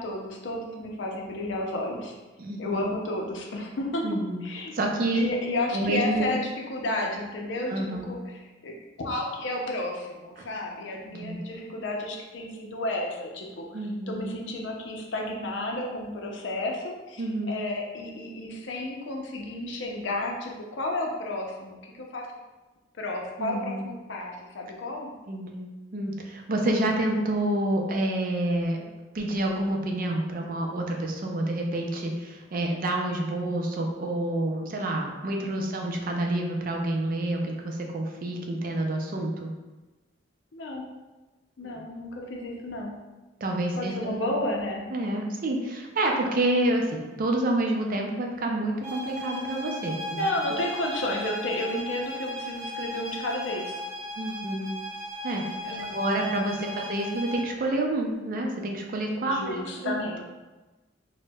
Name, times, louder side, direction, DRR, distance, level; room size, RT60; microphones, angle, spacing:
voice 1, 0.0-2.1 2.6-4.0 4.4-4.7 5.1-6.4 6.7-8.7 9.0-13.7 14.1-22.3 23.0-25.1 40.5-40.8 41.6-42.9 43.8-44.8 50.1-53.8 55.6-56.1 56.6-56.8 59.3-60.2, left 1 dB, 70° left, 0 dB, 0.5 m, -32 dB
voice 2, 2.4-2.8 4.0-4.4 4.7-5.2 5.7-6.3 7.7-8.1 11.1-11.4 13.7-14.3 17.2-17.6 23.4-23.8 25.3-28.9 29.1-39.5 41.6-41.8 43.4-44.4 44.9-50.2 50.5-50.6 54.2-54.7 55.2-55.4 55.7-60.2, right 1 dB, 50° right, 1 dB, 0.4 m, -28 dB
sound 1, 48.8-57.5, equal, 15° right, 1.0 m, -36 dB
4.2 x 2.1 x 2.2 m, 1.2 s
head